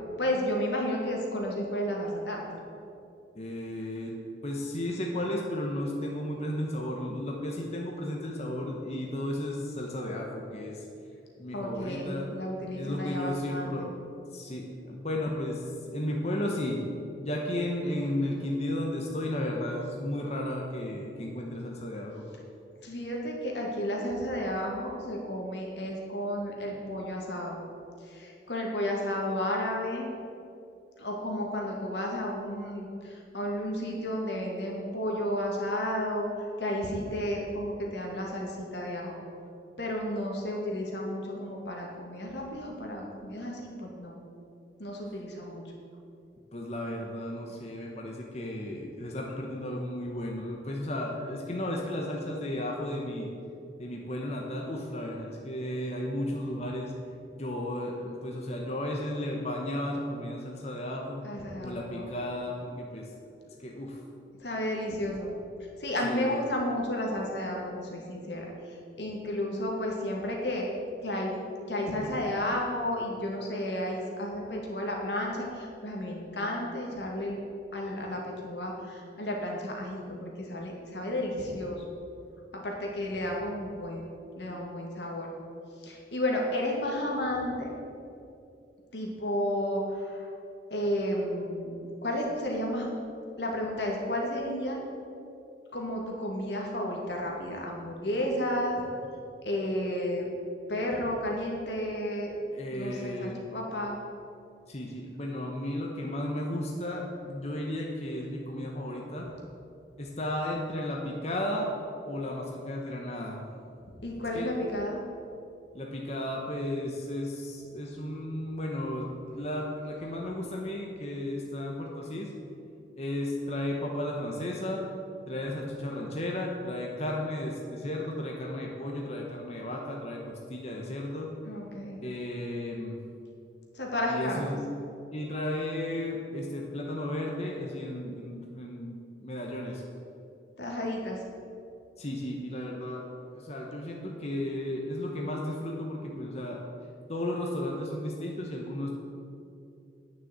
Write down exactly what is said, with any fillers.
Pues yo me imagino que es conoces cuál es la salsa tártara. Eh, pues sí sé cuál es, pero no tengo muy presente el sabor. Lo que sí tengo presente el sabor y todo eso es salsa de ajo, que es mi Ok, favorita. la Es lo utilizan que allá yo siempre... bastante. Sí, bueno, pues en mi pueblo sí. Ya aquí en, en el Quindío donde estoy, la verdad, es muy raro que, que encuentre salsa de ajo. Fíjate que aquí la salsa de ajo se come es con el pollo asado. Con el pollo asado árabe o como cuando tú vas a un, a un sitio donde venden pollo asado, que ahí sí te como que te dan la salsita de ajo. Pero no se utiliza mucho como para comidas rápidas o para comidas así, pues no, no se utiliza mucho. Pues la verdad, no sé, me parece que, que se está perdiendo algo muy bueno. Pues, o sea, es que no, es que las salsas de ajo de mi, de mi pueblo natal, uff, la verdad es que hay muchos lugares. Yo, eh, pues, o sea, yo a veces le bañaba su comida en salsa de ajo Salsa de o la ajo. picada, porque pues, es que, uff, Sabe delicioso. Sí, a mí me sí, gusta mucho la salsa de ajo, soy sincera. Incluso, pues siempre que, que hay, que hay salsa de ajo y yo no sé, hay, hacen pechuga a la plancha, pues a mí me encanta echarle al- a la pechuga, a la plancha ajito, porque sabe, sabe delicioso. Aparte que le da como un buen, le da un buen sabor. Y bueno, ¿eres más amante tipo em, ¿cuál sería más? La pregunta es, ¿cuál sería como tu comida favorita rápida? ¿Hamburguesas? Eh, ¿perro caliente? No sé, eh, salchipapa. sí, sí. Bueno, a mí lo que más me gusta, yo diría que es mi comida favorita, está entre la picada o la mazorca de granada. ¿Y Es cuál es la que picada? la picada, pues, es, es un, bueno, la, la que más me gusta a mí, que está en Puerto Asís, es, trae papa a la francesa, trae salchicha ranchera, trae carne de, de cerdo, trae carne de pollo, trae carne de vaca, trae costilla de cerdo, Ok. em, O sea, todas las y eso, carnes. y trae este plátano verde, así en, en en medallones. Tajaditas. Sí, sí, y la verdad, o sea, yo siento que es lo que más disfruto porque, pues, o sea, todos los restaurantes son distintos y algunos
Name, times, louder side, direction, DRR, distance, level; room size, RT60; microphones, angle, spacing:
voice 1, 0.2-2.6 11.5-13.9 22.8-27.6 28.0-30.1 31.0-39.2 39.8-44.2 44.8-45.6 61.2-62.1 64.4-65.3 65.8-70.7 71.0-71.4 71.7-77.4 77.7-81.8 82.5-84.1 84.4-85.3 85.8-87.7 88.9-90.3 90.7-91.8 92.0-93.0 93.4-94.8 95.7-98.8 99.4-100.3 100.7-102.3 102.7-104.0 114.0-115.0 131.5-132.0 133.7-134.6 140.6-141.2, left 1 dB, 80° left, -1 dB, 2.3 m, -32 dB
voice 2, 3.3-4.2 4.4-10.9 11.4-12.4 12.7-13.9 14.3-16.8 17.2-22.3 46.5-53.3 53.8-56.9 57.3-61.3 61.6-63.1 63.4-64.0 66.0-66.4 102.5-103.5 104.7-109.3 110.0-111.7 112.1-113.5 114.3-114.5 115.7-122.3 123.0-124.8 125.3-131.3 132.0-133.0 134.1-134.7 135.1-139.8 142.0-143.1 143.3-146.6 147.1-148.9, left 1 dB, 35° left, -1 dB, 1.0 m, -34 dB
10.0 x 6.4 x 8.0 m, 2.6 s
head